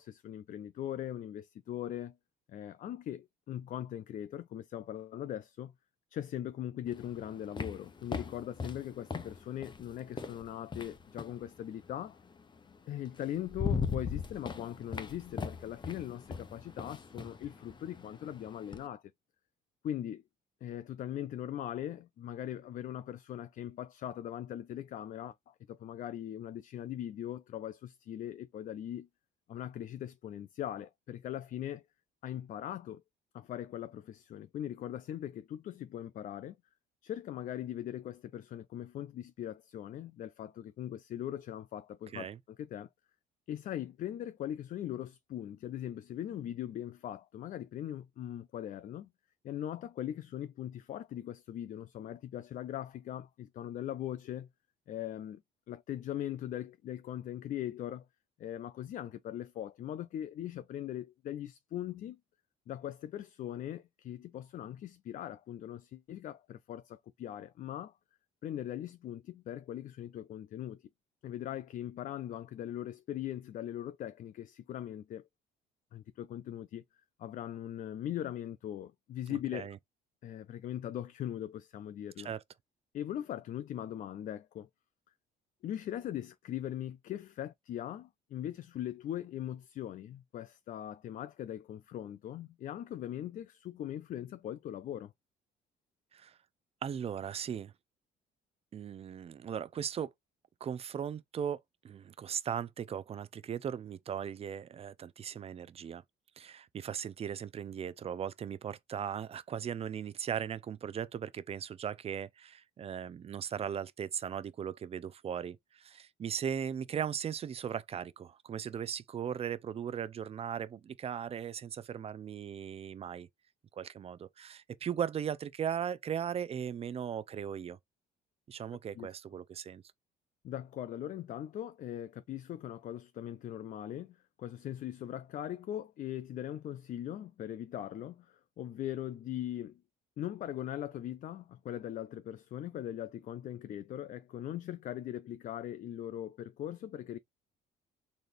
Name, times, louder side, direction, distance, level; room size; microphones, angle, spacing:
voice 1, 0.0-2.2 2.5-5.7 6.1-12.2 12.9-19.0 19.8-20.2 20.6-29.1 29.5-31.8 32.2-33.0 33.3-36.6 37.0-42.9 43.5-49.1 49.4-54.5 54.9-55.4 55.7-58.1 58.4-62.2 62.7-67.9 68.4-70.9 71.2-75.2 75.9-76.8 77.2-79.7 80.2-82.3 82.9-84.7 85.6-95.1 129.0-129.1 130.4-139.8 140.2-147.2, left 11 dB, 50° left, 0.5 m, -40 dB
sound 1, 6.9-11.4 12.7-12.8 13.2-18.9, left 5 dB, 25° left, 0.8 m, -39 dB
voice 2, 96.8-97.7 98.7-100.1 100.6-101.6 101.8-106.0 106.4-123.3 123.7-127.8 128.5-129.8, right 8 dB, 35° right, 0.5 m, -38 dB
4.0 x 3.3 x 2.6 m
cardioid pair, 110°, 17 cm